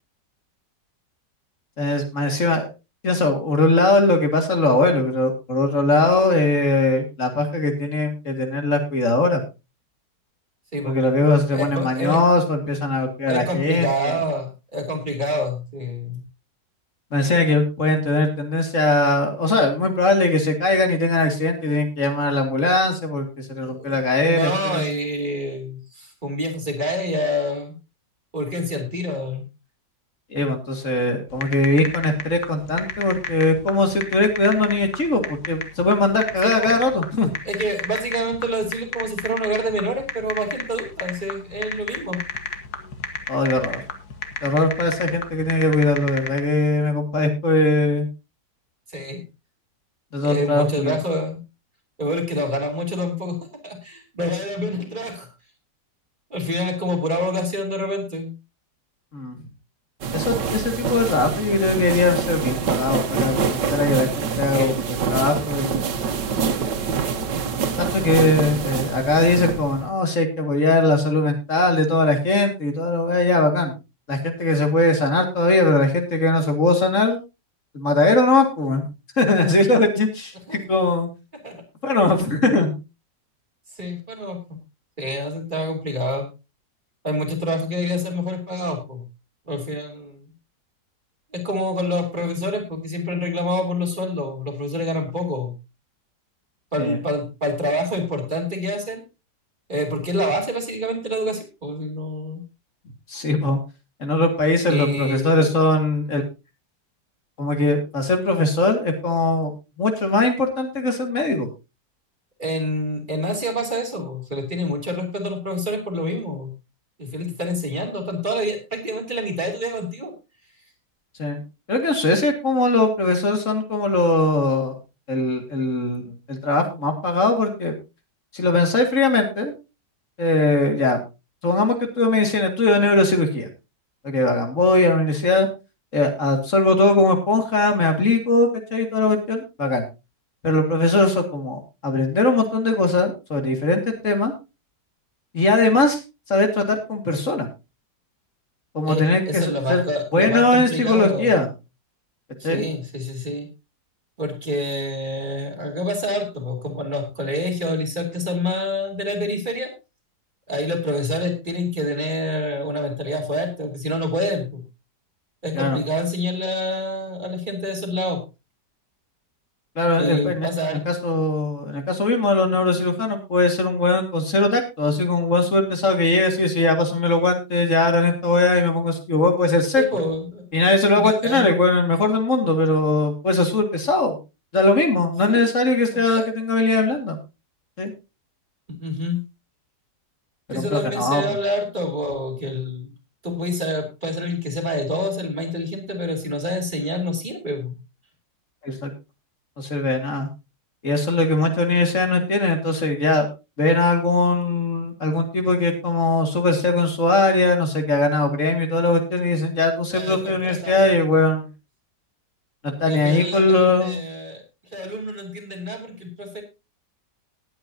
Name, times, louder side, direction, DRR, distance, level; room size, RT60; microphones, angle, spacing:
voice 1, 1.8-2.7 3.0-9.4 10.8-14.2 17.1-24.9 30.3-37.3 43.3-43.8 44.4-48.1 50.1-51.0 59.1-59.4 60.1-66.0 67.8-73.7 74.1-77.2 77.7-78.9 79.2-81.1 81.8-82.7 96.8-97.0 103.1-103.6 104.0-106.2 107.4-109.5 109.8-111.5 121.2-121.4 121.7-124.7 125.1-127.7 128.3-129.5 130.2-131.0 131.4-133.5 134.0-135.5 135.9-139.8 140.4-144.3 145.3-146.0 146.3-147.5 148.7-149.8 150.1-151.5 152.4-152.6 165.5-165.8 169.8-180.0 180.5-184.2 184.5-187.2 187.8-187.9 190.5-191.4 198.6-198.9 199.6-200.3 200.8-203.3 203.6-211.4 212.6-214.1, left 2 dB, 45° left, 5 dB, 2.5 m, -20 dB
voice 2, 11.5-12.2 13.3-16.2 23.7-24.0 24.3-27.7 28.3-29.4 36.4-36.8 37.4-42.2 48.9-49.2 50.2-51.4 52.0-53.4 53.6-55.3 56.3-58.3 64.5-64.7 80.5-80.6 81.4-81.6 83.8-84.6 85.0-86.3 87.0-89.0 89.5-90.2 91.3-95.5 96.7-99.0 99.7-102.4 104.7-105.5 112.4-116.5 117.0-120.1 148.8-151.3 152.4-153.5 154.2-159.7 160.5-164.6 165.4-168.2 170.0-170.8 179.8-180.5 180.9-181.5 185.3-185.5 185.9-186.2 188.7-189.2 190.5-192.9 193.2-197.7 209.9-210.9 212.8-214.4 214.7-216.4, left 1 dB, 25° right, 2 dB, 2.9 m, -27 dB
sound 1, 31.3-46.4, left 5 dB, 65° left, 2.0 m, -32 dB
sound 2, 60.0-69.9, right 6 dB, 85° right, 1.8 m, -25 dB
19.0 x 9.2 x 2.8 m, 0.26 s
omnidirectional pair, 1.8 m